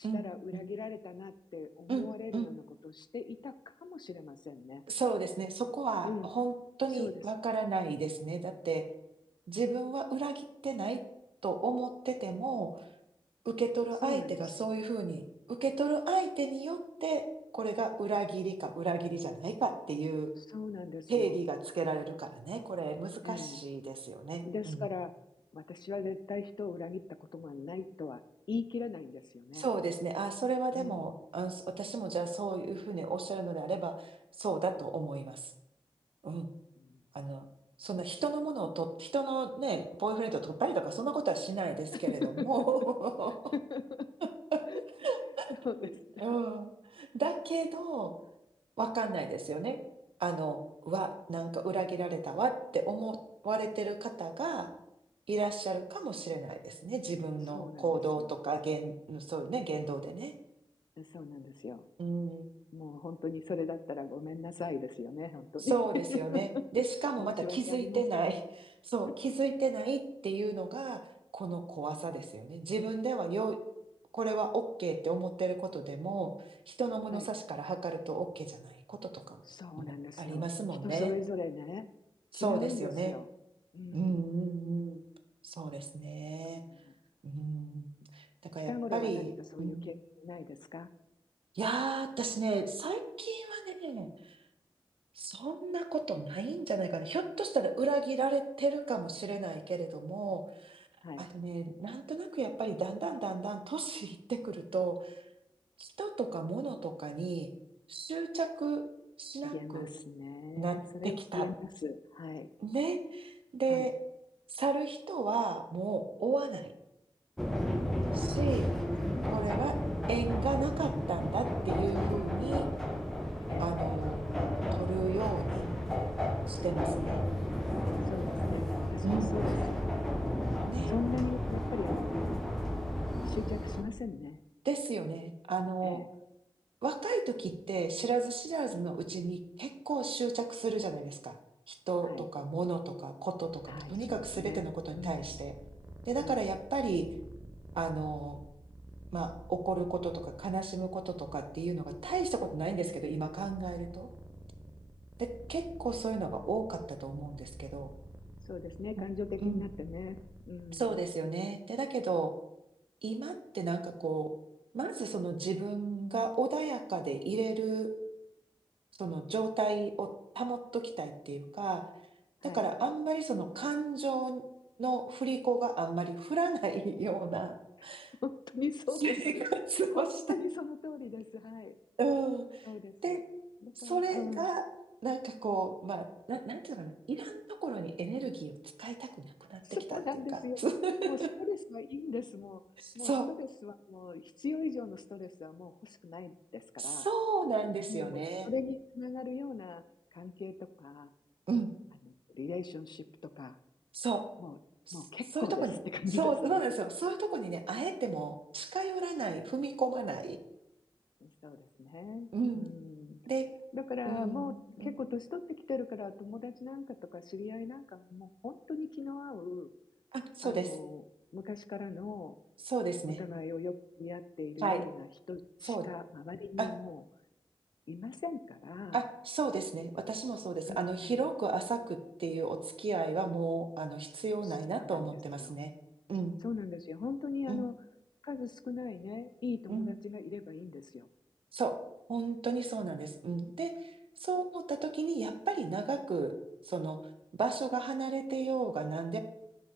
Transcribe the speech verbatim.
したら裏切られたなって思われるようなことをしていたかもしれませんね。そうですね。そこは本当にわからないですね。だって自分は裏切ってないと思ってても、受け取る相手がそういうふうに受け取る相手によってこれが裏切りか裏切りじゃないかっていう定義がつけられるからね。これ難しいですよね。ですから、私は絶対人を裏切ったことがないとは言い切れないんですよね。そうですね。あ、それはでも、うん、あ私もじゃあそういうふうにおっしゃるのであればそうだと思います。うん。あのそんな人のものをと人のねボーイフレンドを取ったりとかそんなことはしないですけれどもそうです、うん、だけど分かんないですよね。あのうわなんか裏切られたわって思われてる方がいらっしゃるかもしれないですね。自分の行動とか言そうね言動でね。そうなんですよ。うん、もう本当にそれだったらごめんなさいですよね。本当に。そうですよね。でしかもまた気づいてない、そう気づいてないっていうのがこの怖さですよね。自分ではよこれは オーケー って思ってることでも人の物差しから測ると オーケー じゃないこととかもそうなんですよ。ありますもんね。人それぞれね。そうですよね。うんうんうん。そうですね。うん。だからやっぱりそういう経験ないですか？いやー私ね最近はねそんなことないんじゃないかな。ひょっとしたら裏切られてるかもしれないけれども、はい、あとねなんとなくやっぱりだんだんだんだん年いってくると人とか物とかに執着しなくなってきた。はい、ね。で、はい、去る人はもう追わないし、これは縁がなかったんだっていうふうにあの取るようにしてますね。そうですね。そうですね。そんなにやっぱり執着しませんね。ですよね。あの、えー、若い時って知らず知らずのうちに結構執着するじゃないですか。人とか物とかこととか、はい、とにかく全てのことに対して。でだからやっぱりあのまあ怒ることとか悲しむこととかっていうのが大したことないんですけど今考えるとで結構そういうのが多かったと思うんですけど。そうですね。感情的になってね、うんうん、そうですよね。でだけど今ってなんかこうまずその自分が穏やかでいれるその状態を保っときたいっていうかだからあんまりその感情の振り子があんまり振らないような本当にそうです生活をして本当にその通りです。はい。うん。そうです。で、それがなんかこうまあななんていうのかないらんところにエネルギーを使いたくなくなってきたっていうか。そうなんですよ。もうストレスはいいんです。もうもうストレスはもう必要以上のストレスはもう欲しくないですから。そうなんですよね。それにつながるような関係とか、うん、あのリレーションシップとか。そう。もうもう結構ですって感じです。そうそうなんですよ。そういうところにねあえても近寄らない踏み込まない。そうですね。うん。でだからもう結構年取ってきてるから友達なんかとか知り合いなんかもう本当に気の合う。あ、そうです。昔からのそうですね。お互いをよく見合っているような人しか周りにもいませんから。あ、そうですね。私もそうです。あの広く浅くっていうお付き合いはもうあの必要ないなと思ってますね。うん。そうなんですよ。本当にあの、うん、数少ないねいい友達がいればいいんですよ。うん、そう本当にそうなんです。うん、でそう思った時にやっぱり長くその場所が離れてようがなんで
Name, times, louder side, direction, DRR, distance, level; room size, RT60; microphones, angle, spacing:
voice 1, 0.0-3.5 3.8-4.8 6.0-6.3 6.9-7.1 14.0-14.6 20.4-21.4 23.2-23.6 24.4-25.1 25.5-27.0 27.3-28.2 28.5-29.7 30.7-31.2 36.8-36.9 41.9-42.7 43.5-44.1 44.7-44.8 45.6-45.9 57.5-57.9 58.2-58.3 61.0-61.9 62.7-65.7 66.1-66.8 67.2-68.3 69.2-69.3 77.1-77.3 79.5-80.5 80.8-81.9 82.3-83.3 83.7-84.2 86.6-86.9 88.7-90.9 101.0-101.3 109.4-112.5 113.7-113.9 119.0-119.7 123.5-123.7 128.1-129.8 130.9-132.2 133.2-134.4 135.8-136.0 142.0-142.3 143.7-144.7 145.0-145.4 146.2-146.4 158.4-160.2 160.5-161.0 172.4-172.6 178.2-179.5 179.9-181.8 182.6-183.2 183.6-184.5 189.6-190.6 191.1-192.6 192.9-197.1 197.9-199.8 200.1-201.1 202.3-203.6 204.4-204.6 204.9-206.6 211.2-212.3 212.5-213.2 213.7-219.7 220.4-221.0 221.3-222.3 223.2-227.0 227.9-229.0 230.7-231.3 234.4-235.1 235.4-235.5 236.4-237.8 238.2-241.1 242.9-243.0, left 4 dB, 55° left, 14 dB, 0.4 m, -40 dB
voice 2, 4.9-6.5 6.8-8.8 9.5-11.0 11.4-12.8 13.5-15.2 15.5-17.3 17.5-20.3 21.1-24.8 29.5-34.1 34.4-35.5 36.2-36.5 37.1-37.5 37.8-43.5 44.5-44.6 45.0-45.5 46.2-48.1 48.8-49.8 50.2-53.2 53.4-54.7 55.3-60.3 62.0-62.5 65.6-71.1 71.3-73.6 74.1-79.4 79.8-79.9 80.2-81.1 82.3-83.1 83.9-85.0 85.4-86.6 87.2-88.3 88.5-89.3 89.6-89.8 91.5-94.4 95.2-100.9 101.2-105.2 105.8-107.5 107.9-108.8 109.2-109.9 110.6-110.8 111.0-111.5 112.6-113.9 114.5-116.7 118.1-118.7 119.3-119.8 120.1-122.7 123.6-124.2 124.7-125.7 126.5-127.2 129.0-129.3 130.6-130.9 134.6-136.0 136.8-141.4 141.7-145.5 146.1-147.1 147.7-148.4 149.1-154.1 155.2-157.9 159.4-159.6 160.7-162.3 163.0-164.3 164.7-167.9 169.0-171.9 172.4-174.4 174.8-177.6 177.8-178.1 179.0-180.1 182.0-182.7 183.0-183.2 183.8-184.6 185.0-189.6 189.9-190.0 190.6-191.3 192.8-193.3 196.8-198.5 201.5-201.7 203.9-204.3 204.9-205.0 205.3-205.7 206.2-210.4 212.3-212.7 213.2-213.5 214.1-215.0 220.1-220.7 222.6-223.2 224.6-224.8 225.6-225.9 226.6-226.7 228.9-235.7 236.1-236.4 237.5-237.6 239.7-239.9 241.5-241.8 242.1-246.3 246.6-247.0 247.4-249.2, right 4 dB, 80° right, 9 dB, 0.6 m, -34 dB
sound 1, 117.4-133.8, equal, 5° left, 1.1 m, -33 dB
Purr, 143.4-161.1, right 1 dB, 30° right, 0.7 m, -50 dB
6.3 x 4.9 x 3.9 m, 0.87 s
wide cardioid pair, 70°, 9 cm